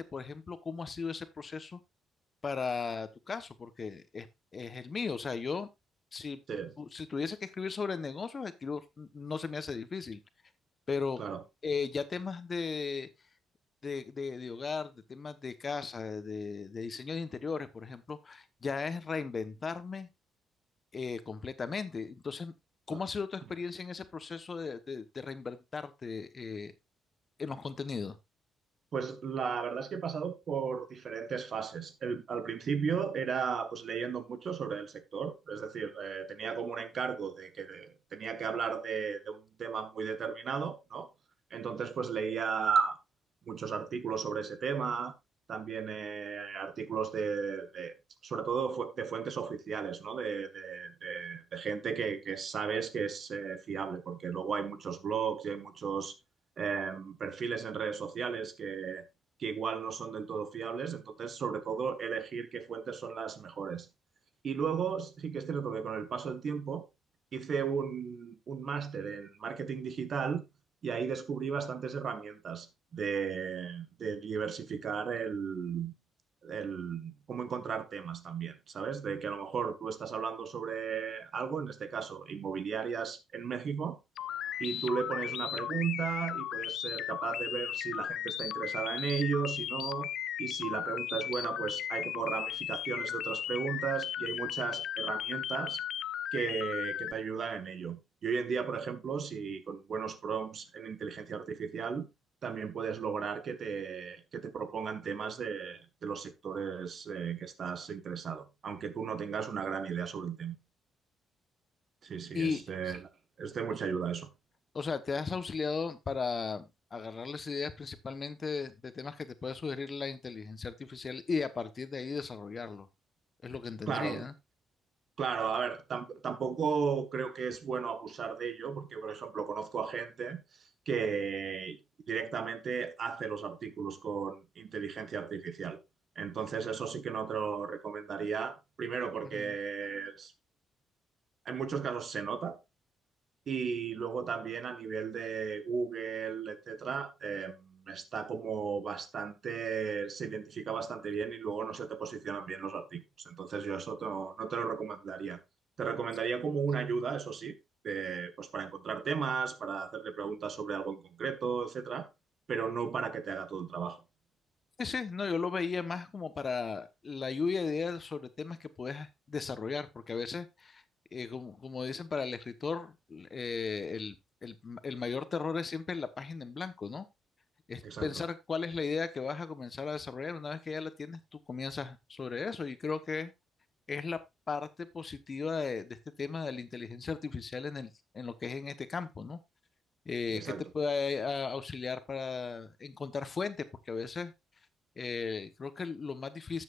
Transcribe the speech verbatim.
por ejemplo, cómo ha sido ese proceso para tu caso, porque es, es el mío. O sea, yo, si, sí. si tuviese que escribir sobre negocios, escribo, no se me hace difícil. Pero claro. eh, ya temas de, de, de, de hogar, de temas de casa, de, de diseño de interiores, por ejemplo, ya es reinventarme eh, completamente. Entonces, ¿cómo ha sido tu experiencia en ese proceso de, de, de reinventarte eh, en los contenidos? Pues la verdad es que he pasado por diferentes fases. El, al principio era pues leyendo mucho sobre el sector, es decir, eh, tenía como un encargo de que de, tenía que hablar de, de un tema muy determinado, ¿no? Entonces pues leía muchos artículos sobre ese tema, también eh, artículos de, de, sobre todo fu de fuentes oficiales, ¿no? De, de, de, de gente que, que sabes que es eh, fiable, porque luego hay muchos blogs y hay muchos... Eh, perfiles en redes sociales que, que igual no son del todo fiables, entonces sobre todo elegir qué fuentes son las mejores. Y luego sí que es cierto que con el paso del tiempo hice un, un máster en marketing digital y ahí descubrí bastantes herramientas de, de diversificar el, el cómo encontrar temas también, ¿sabes? De que a lo mejor tú estás hablando sobre algo, en este caso inmobiliarias en México, y tú le pones una pregunta y puedes ser capaz de ver si la gente está interesada en ello, si no, y si la pregunta es buena, pues hay como ramificaciones de otras preguntas y hay muchas herramientas que, que te ayudan en ello. Y hoy en día, por ejemplo, si con buenos prompts en inteligencia artificial, también puedes lograr que te, que te propongan temas de, de los sectores eh, que estás interesado, aunque tú no tengas una gran idea sobre el tema. Sí, sí, y... es, de, es de mucha ayuda eso. O sea, te has auxiliado para agarrar las ideas principalmente de, de temas que te puede sugerir la inteligencia artificial y a partir de ahí desarrollarlo. Es lo que entendería. Claro, ¿eh? Claro, a ver, tam tampoco creo que es bueno abusar de ello, porque, por ejemplo, conozco a gente que directamente hace los artículos con inteligencia artificial. Entonces, eso sí que no te lo recomendaría. Primero, porque es, en muchos casos se nota. Y luego también a nivel de Google, etcétera, eh, está como bastante, se identifica bastante bien y luego no se te posicionan bien los artículos. Entonces yo eso te, no, no te lo recomendaría. Te recomendaría como una ayuda, eso sí, de, pues para encontrar temas, para hacerle preguntas sobre algo en concreto, etcétera, pero no para que te haga todo el trabajo. Sí, sí, no, yo lo veía más como para la lluvia de ideas sobre temas que puedes desarrollar, porque a veces... Eh, como, como dicen para el escritor, eh, el, el, el mayor terror es siempre la página en blanco, ¿no? Es Exacto. Pensar cuál es la idea que vas a comenzar a desarrollar. Una vez que ya la tienes, tú comienzas sobre eso. Y creo que es la parte positiva de, de este tema de la inteligencia artificial en, el, en lo que es en este campo, ¿no? Eh, que te puede auxiliar para encontrar fuentes, porque a veces eh, creo que lo más difícil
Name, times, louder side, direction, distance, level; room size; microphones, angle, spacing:
voice 1, 0.0-1.8 2.4-4.3 4.5-5.7 6.1-6.4 6.8-10.2 10.9-11.2 11.6-13.1 13.8-20.1 20.9-22.5 22.9-26.7 27.4-28.2 112.3-112.9 114.7-122.9 123.4-124.3 139.3-139.5 164.8-170.8 171.1-174.1 174.4-177.1 177.7-183.3 183.9-184.2 184.5-189.4 190.1-194.3 195.0-196.6, left 5 dB, 40° left, 1.1 m, -36 dB
voice 2, 28.9-41.1 41.5-43.0 43.5-45.1 45.5-47.9 48.2-56.1 56.6-59.1 59.4-63.9 64.4-66.9 67.3-70.4 70.8-76.0 76.4-84.0 84.6-90.1 90.4-95.8 96.3-102.1 102.4-110.6 112.0-113.1 113.4-114.3 123.9-124.2 125.2-130.4 130.9-131.8 132.1-135.8 136.1-140.3 141.4-142.6 143.5-155.4 155.8-157.5 157.8-162.1 162.5-164.0 177.8-178.1 190.3-190.6, right 6 dB, 55° right, 1.4 m, -35 dB
sound 1, 84.2-97.1, left 11 dB, 75° left, 0.4 m, -36 dB
12.5 x 7.6 x 2.5 m
cardioid pair, 90°, 0 cm